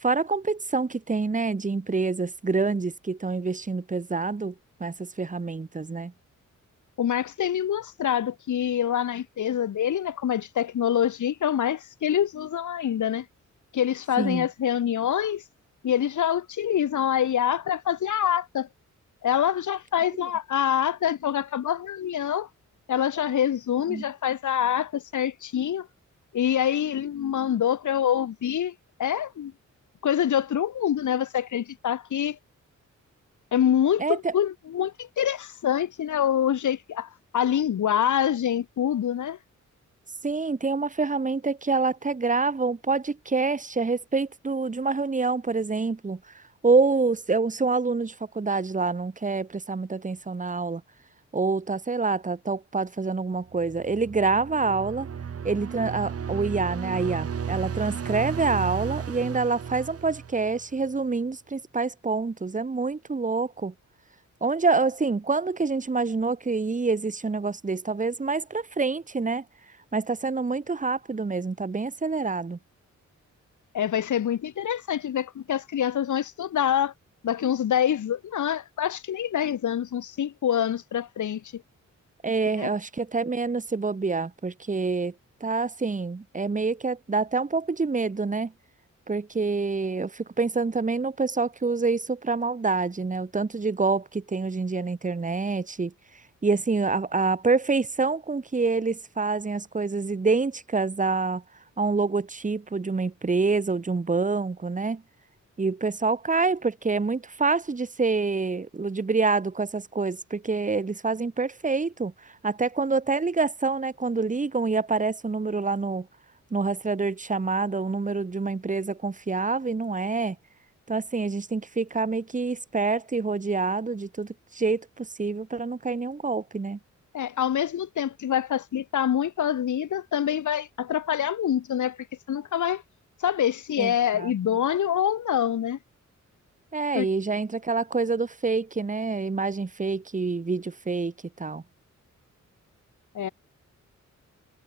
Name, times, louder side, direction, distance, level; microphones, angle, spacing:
voice 1, 0.0-4.5 4.8-6.1 14.2-14.5 23.9-24.0 34.0-34.3 40.2-46.3 46.6-50.8 51.3-55.1 55.4-63.7 64.4-69.4 69.9-72.6 82.2-85.1 85.4-88.5 89.1-95.9 96.4-101.4 101.8-105.0 105.6-116.1 116.5-120.3 120.9-126.8 133.8-134.3 136.7-141.6, right 4 dB, 25° right, 3.4 m, -26 dB
voice 2, 7.0-13.3 13.7-15.4 15.8-18.7 19.2-22.5 22.9-25.9 26.3-28.7 29.0-29.5 30.0-32.4 33.5-39.4 73.7-76.9 77.2-81.6 82.6-82.7 127.1-132.0 132.3-132.8 133.2-135.8 136.9-137.1 143.1-143.3, left 9 dB, 75° left, 2.5 m, -25 dB
sound 1, 53.5-60.9, right 7 dB, 50° right, 2.3 m, -34 dB
wide cardioid pair, 145°, 30 cm